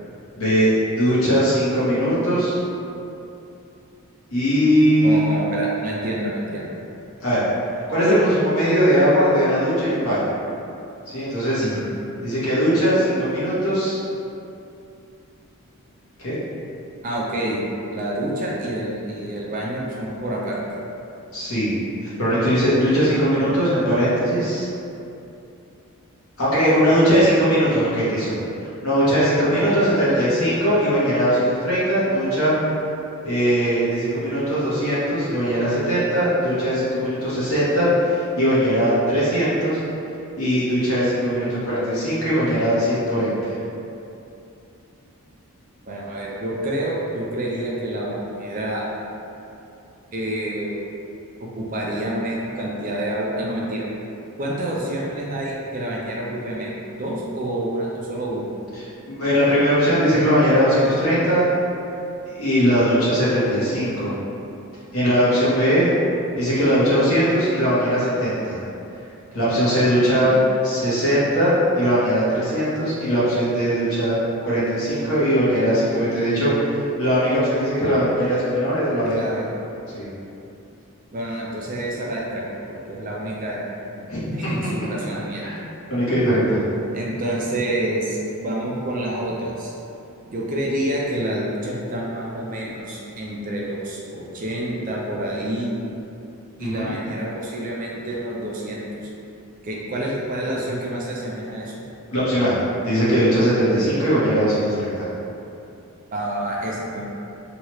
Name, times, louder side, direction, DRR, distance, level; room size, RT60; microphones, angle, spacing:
voice 1, 0.3-2.6 4.3-5.2 7.2-7.4 7.9-10.3 11.1-11.6 12.2-14.0 16.2-16.4 21.3-21.8 22.2-24.7 26.4-28.3 28.6-32.5 33.2-39.8 40.4-43.6 59.1-61.5 62.3-64.1 64.9-65.9 66.4-68.6 69.3-74.2 74.4-79.2 79.9-80.1 84.1-84.5 85.0-85.1 85.4-85.5 85.9-86.6 96.6-96.9 102.1-102.5 102.8-105.1, equal, 70° left, -10 dB, 1.0 m, -20 dB
voice 2, 5.0-6.8 11.6-11.8 17.0-20.6 29.6-30.2 45.8-48.9 50.1-50.9 51.4-53.9 54.4-58.5 70.2-70.4 79.0-79.5 81.1-83.6 83.9-85.5 86.9-89.7 90.3-95.7 96.6-98.9 99.6-101.7 106.1-107.0, right 1 dB, 35° right, -4 dB, 0.4 m, -28 dB
3.0 x 2.3 x 3.0 m, 2.7 s
head